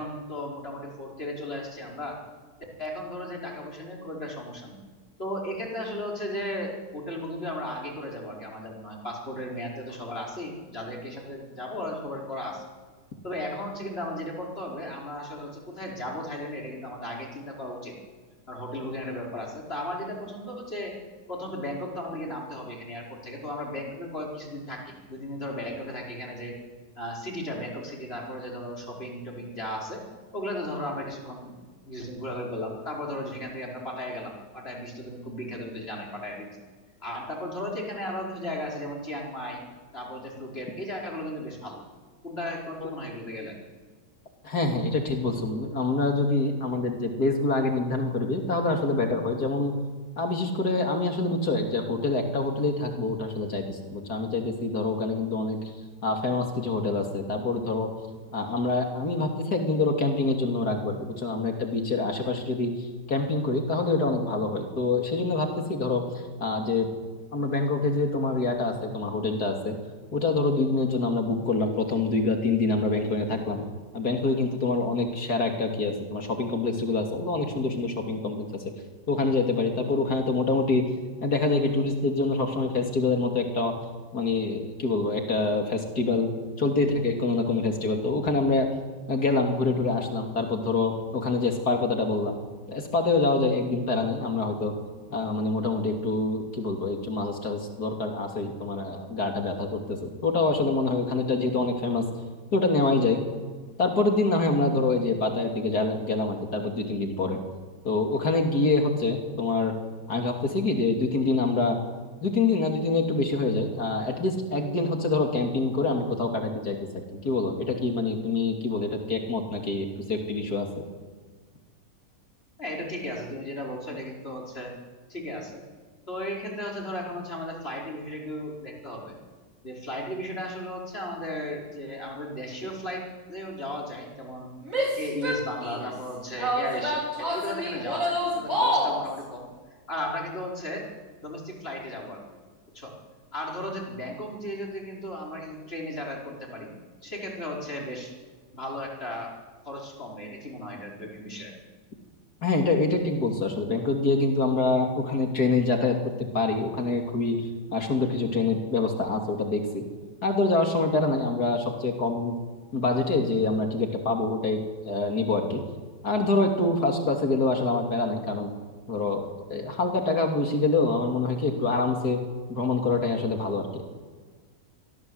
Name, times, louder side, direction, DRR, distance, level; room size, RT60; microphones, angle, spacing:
voice 1, 0.0-2.2 2.8-4.8 5.2-12.6 13.2-17.9 18.5-21.0 21.3-26.6 27.0-30.0 30.3-31.6 31.9-36.5 37.0-39.6 39.9-41.8 42.2-43.6 122.6-124.7 125.1-125.6 126.1-129.2 129.6-133.0 133.3-134.5 135.0-139.4 139.9-140.9 141.2-142.2 142.7-142.9 143.3-146.7 147.0-148.1 148.5-149.3 149.6-151.5, left 1 dB, 35° left, -2 dB, 5.4 m, -35 dB
voice 2, 44.4-49.7 50.2-55.6 56.0-57.9 58.3-66.0 66.4-66.9 67.3-69.8 70.1-73.7 73.9-78.5 79.1-80.9 81.2-83.7 84.1-86.3 86.6-88.7 89.1-92.3 92.7-94.7 95.1-102.1 102.5-103.2 103.8-107.4 107.9-109.7 110.1-111.8 112.2-120.7 152.4-159.8 160.2-162.4 162.7-165.6 166.0-168.5 168.9-172.2 172.5-173.9, left 3 dB, 60° left, 3 dB, 3.3 m, -26 dB
Female speech woman speaking / Yell, 134.6-135.9 136.4-139.0, equal, 50° right, 6.0 m, -27 dB
24.5 x 17.0 x 8.0 m, 1.5 s
omnidirectional pair, 1.9 m